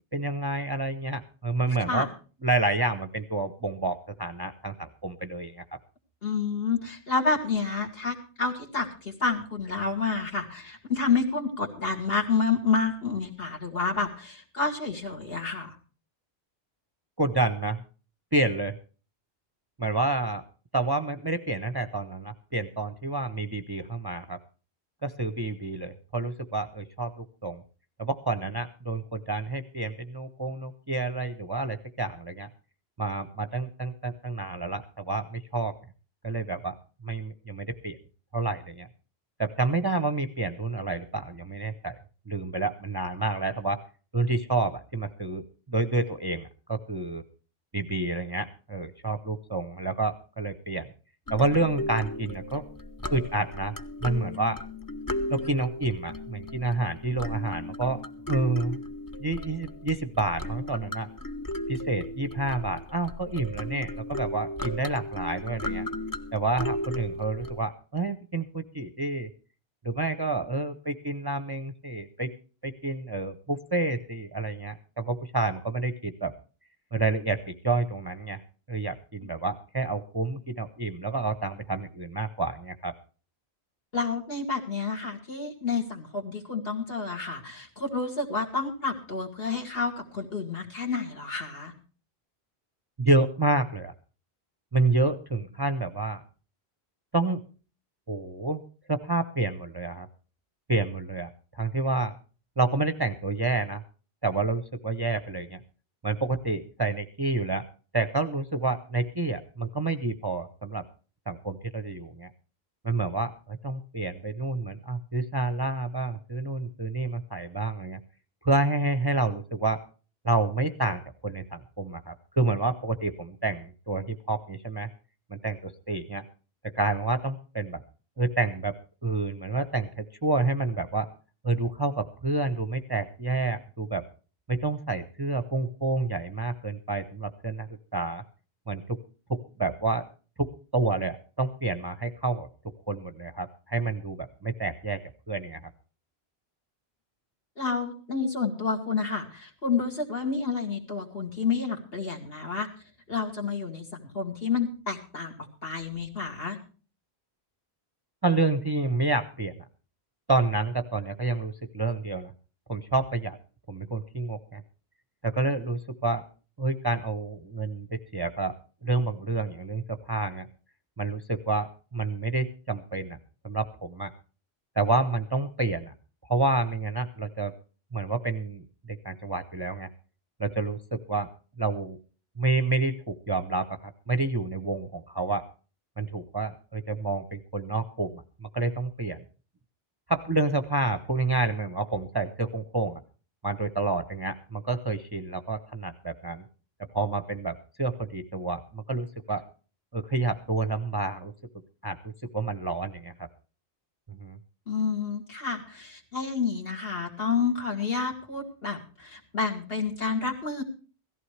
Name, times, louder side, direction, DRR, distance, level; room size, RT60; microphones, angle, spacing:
voice 1, 0.0-2.1 2.4-5.6 17.2-17.8 18.3-18.8 19.8-20.4 20.7-24.4 25.0-27.6 28.0-32.5 33.0-35.7 36.2-36.8 37.0-38.0 38.3-38.9 39.4-42.0 42.3-43.8 44.1-47.2 47.7-50.9 51.3-52.6 53.1-53.7 54.0-54.6 55.3-58.0 58.3-58.8 59.2-61.1 61.7-65.9 66.3-69.3 69.8-72.3 72.6-76.3 76.9-78.4 78.7-82.9 93.0-93.9 94.7-96.2 97.1-97.4 98.1-98.6 98.9-100.1 100.7-101.3 101.5-102.1 102.6-103.8 104.2-105.6 106.0-107.7 107.9-110.8 111.3-112.3 112.8-118.0 118.4-119.8 120.2-124.9 125.3-126.2 126.7-127.8 128.2-128.7 129.0-131.1 131.4-134.0 134.5-138.2 138.7-139.0 139.3-140.0 140.4-142.5 142.9-145.0 145.3-145.7 158.2-159.5 160.3-162.3 162.7-163.4 163.7-164.6 165.2-166.2 166.6-168.5 168.8-170.5 171.0-173.2 173.4-174.1 174.8-175.9 176.3-177.5 177.9-179.9 180.4-181.3 181.6-182.0 182.4-185.4 186.0-189.2 190.1-193.0 193.4-196.4 196.9-199.4 199.9-201.3 201.8-203.3 204.1-204.4, right 3 dB, 25° right, 9 dB, 0.6 m, -29 dB
voice 2, 6.2-15.8 83.9-91.7 147.6-152.7 153.1-155.3 155.6-156.6 204.7-210.6, left 5 dB, 65° left, 1 dB, 2.3 m, -29 dB
sound 1, 51.3-67.6, left 1 dB, 25° left, 0.5 m, -36 dB
16.5 x 14.5 x 3.3 m, 0.36 s
omnidirectional pair, 1.1 m